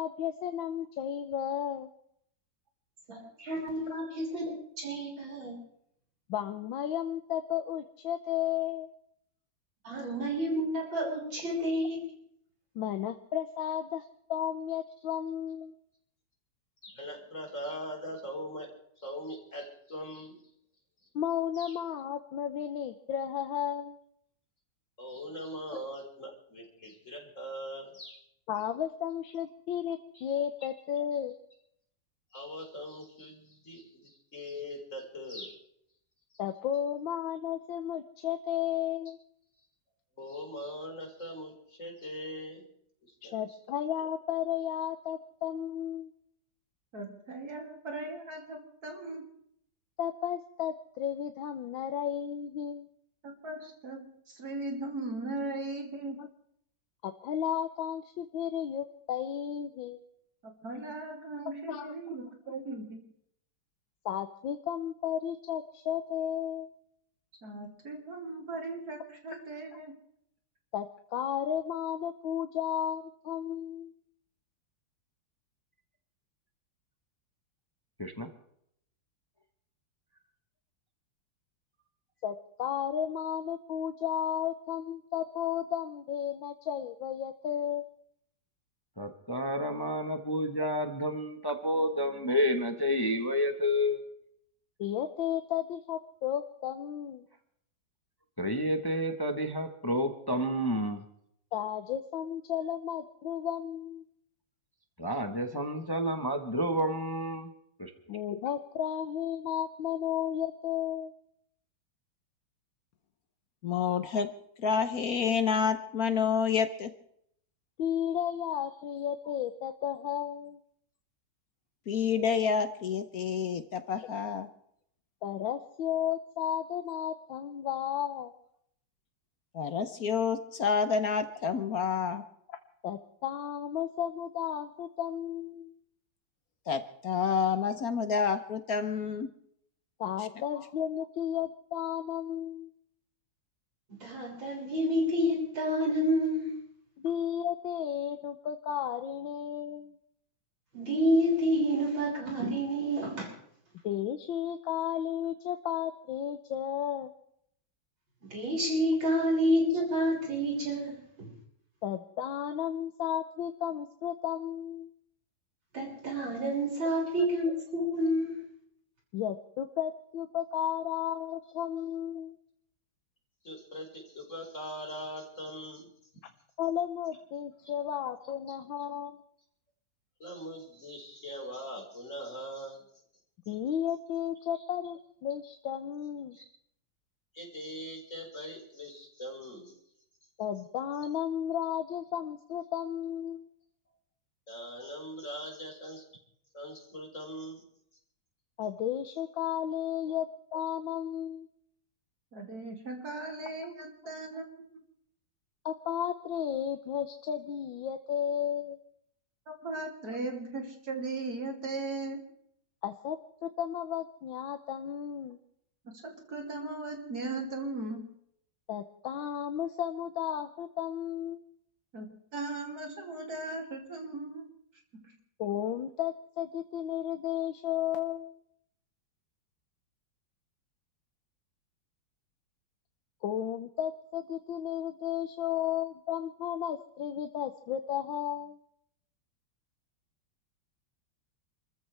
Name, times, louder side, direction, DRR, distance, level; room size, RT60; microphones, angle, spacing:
voice 1, 0.0-1.9 3.9-4.0 6.3-8.9 12.7-14.0 14.3-15.7 21.1-24.0 28.5-31.3 36.4-39.2 43.2-46.1 50.0-52.9 56.2-56.3 57.0-60.0 61.7-62.2 64.0-66.7 70.7-73.9 82.2-87.8 94.8-97.3 101.5-104.0 108.1-111.1 117.8-120.6 125.2-128.3 132.8-135.7 140.0-142.7 147.0-150.0 153.8-157.1 161.8-164.9 169.1-172.4 176.6-179.2 183.5-186.4 190.4-193.5 198.6-201.5 205.6-208.8 212.8-215.4 218.7-221.4 225.4-228.4 233.2-238.6, left 10 dB, 80° left, 8 dB, 1.6 m, -33 dB
voice 2, 3.1-5.6 9.8-12.0 143.9-146.5 150.7-153.3 158.2-161.3 165.7-168.4, equal, 80° right, -2 dB, 6.8 m, -29 dB
voice 3, 16.8-18.7 19.0-20.4 21.5-21.7 25.0-28.2 30.1-30.2 32.3-35.6 40.2-42.6 43.2-43.3 173.4-175.9 180.2-182.8 186.3-186.4 187.3-189.8 194.5-196.0 196.5-197.6, equal, 35° left, -1 dB, 5.1 m, -41 dB
voice 4, 46.9-49.2 53.2-56.2 60.4-63.0 67.4-69.9 202.3-204.8 209.6-212.2 215.9-218.1 221.9-222.1 222.3-224.5 225.0-225.2, right 2 dB, 50° right, 2 dB, 3.4 m, -38 dB
voice 5, 89.0-94.0 98.4-101.0 105.0-107.5 107.8-107.9, equal, 15° left, 6 dB, 0.9 m, -30 dB
voice 6, 113.6-114.3 114.6-116.9 121.9-124.5 129.5-132.2 136.7-139.3, left 6 dB, 55° left, 10 dB, 1.2 m, -29 dB
28.0 x 14.5 x 3.4 m, 0.70 s
omnidirectional pair, 2.1 m